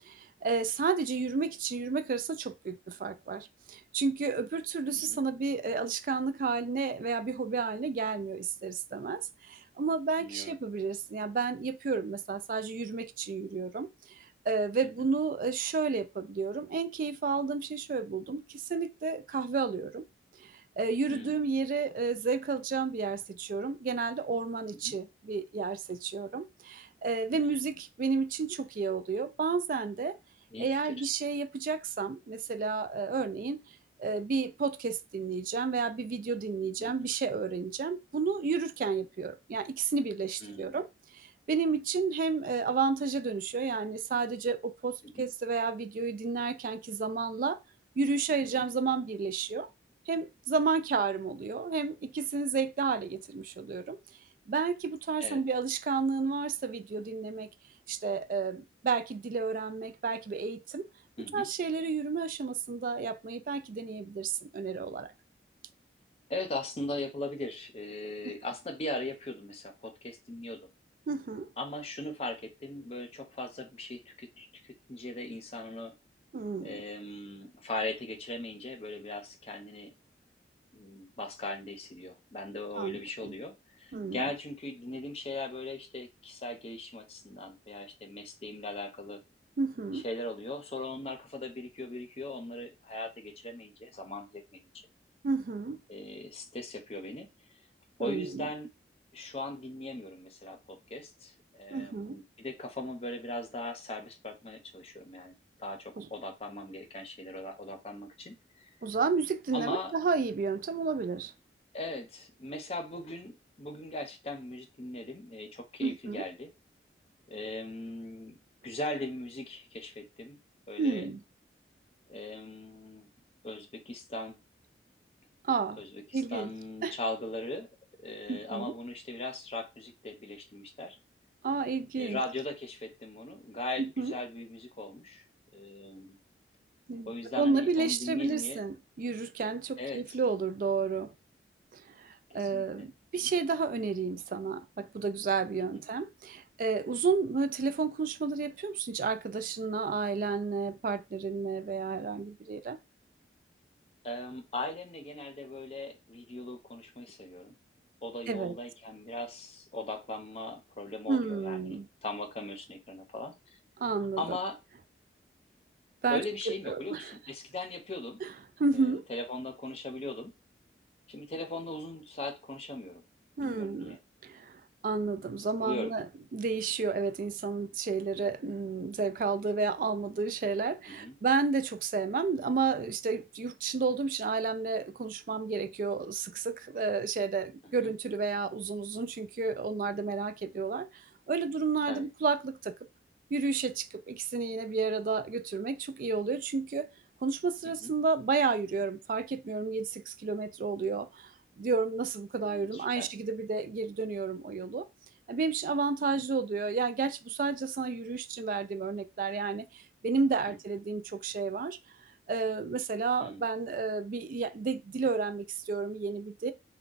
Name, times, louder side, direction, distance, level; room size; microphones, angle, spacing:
voice 1, 0.1-13.9 14.2-20.0 20.4-30.2 30.6-33.6 34.0-40.9 41.1-47.6 48.0-49.7 50.1-54.0 54.5-57.5 57.9-60.9 61.3-65.1 71.1-71.5 76.3-76.8 82.7-83.3 83.9-84.2 89.6-90.0 95.2-95.8 98.0-98.5 101.7-102.2 106.0-106.1 108.8-111.3 115.8-116.2 120.8-121.2 125.4-125.8 126.1-126.5 126.8-127.0 128.3-128.7 131.4-132.2 133.8-134.2 136.9-141.1 141.7-152.8 158.3-158.5 161.1-161.9 163.8-164.4 166.0-167.2 168.2-168.3 168.6-169.0 173.4-174.0 174.2-192.7 193.3-196.9 197.2-201.3 201.6-204.9 205.3-211.8 212.3-216.5, right 4 dB, 50° right, 0.3 m, -31 dB
voice 2, 10.2-10.6 15.0-15.1 21.1-21.5 24.8-25.0 27.3-27.8 30.5-30.9 36.8-37.1 40.4-40.8 45.0-45.2 48.4-48.6 55.2-55.4 61.2-61.5 66.3-70.6 71.6-75.9 76.6-79.9 80.7-89.2 89.9-94.7 95.9-97.3 98.0-98.7 99.1-108.7 109.5-109.9 111.7-116.5 117.3-120.4 120.7-121.1 122.1-123.1 123.4-124.4 125.8-127.7 128.0-131.0 132.0-135.3 135.5-136.2 137.1-138.6 139.8-140.0 142.3-142.9 143.2-143.3 145.7-145.9 154.0-157.5 158.0-163.6 164.2-164.6 166.1-168.2 168.7-170.4 171.1-173.0 173.4-174.0 175.6-175.9 180.9-181.2 187.8-187.9 191.9-192.1 197.6-197.9 202.4-203.1 206.1-206.2 210.5-210.6 213.2-213.4, left 1 dB, 35° left, 0.6 m, -39 dB
3.5 x 2.2 x 3.9 m
head